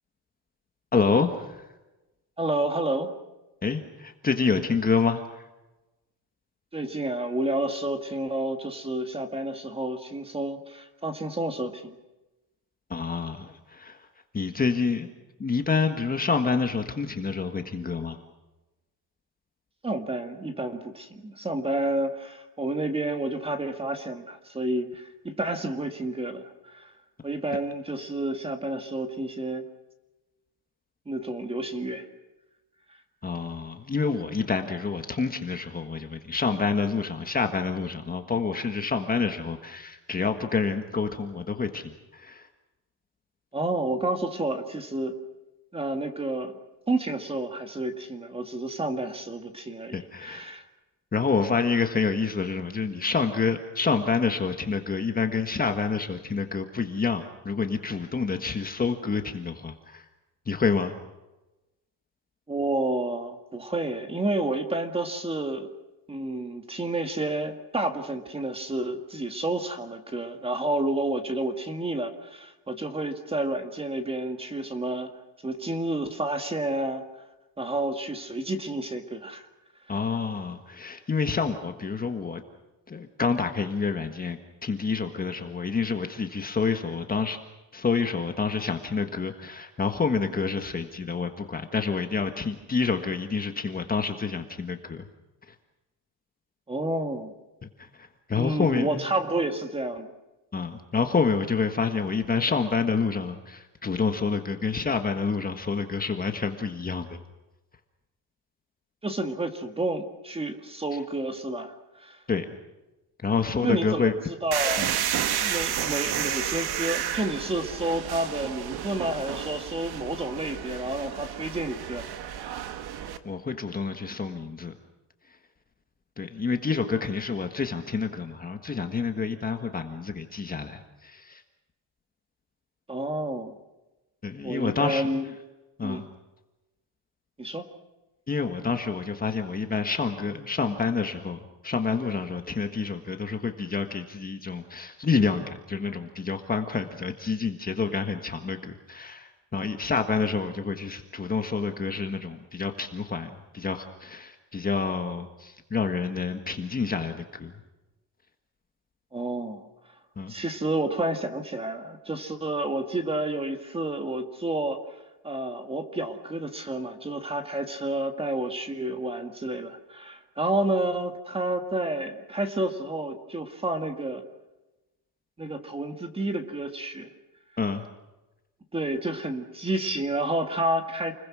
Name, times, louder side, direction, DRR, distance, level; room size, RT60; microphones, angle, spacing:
voice 1, 0.9-1.6 3.6-5.4 12.9-14.0 14.3-15.1 15.4-18.2 33.2-42.5 49.9-50.6 51.1-60.0 60.5-60.9 79.9-82.4 82.9-87.4 87.7-95.0 97.8-99.0 100.5-107.2 112.3-112.5 113.2-114.1 114.8-114.9 123.2-124.7 126.2-131.4 134.2-135.1 135.8-136.0 138.3-157.5 160.2-160.3 177.6-177.9, left 5 dB, 20° left, 6 dB, 1.5 m, -28 dB
voice 2, 2.4-3.1 6.7-11.9 19.8-26.9 27.2-29.7 31.1-32.1 43.5-45.2 45.7-46.5 46.9-49.9 50.2-50.6 62.5-65.7 66.1-75.1 75.4-77.0 77.6-79.5 96.7-97.3 98.3-100.1 109.0-112.2 113.6-114.1 114.4-114.9 115.4-122.0 122.3-122.6 132.9-133.6 134.4-135.2 135.8-136.1 137.4-137.7 159.1-159.7 160.3-164.8 165.2-174.2 175.4-177.1 178.7-181.1, right 1 dB, 15° right, 7 dB, 1.9 m, -30 dB
sound 1, 114.5-123.2, right 10 dB, 60° right, 1.8 m, -31 dB
29.5 x 21.5 x 6.2 m, 1.0 s
cardioid pair, 170°, 42 cm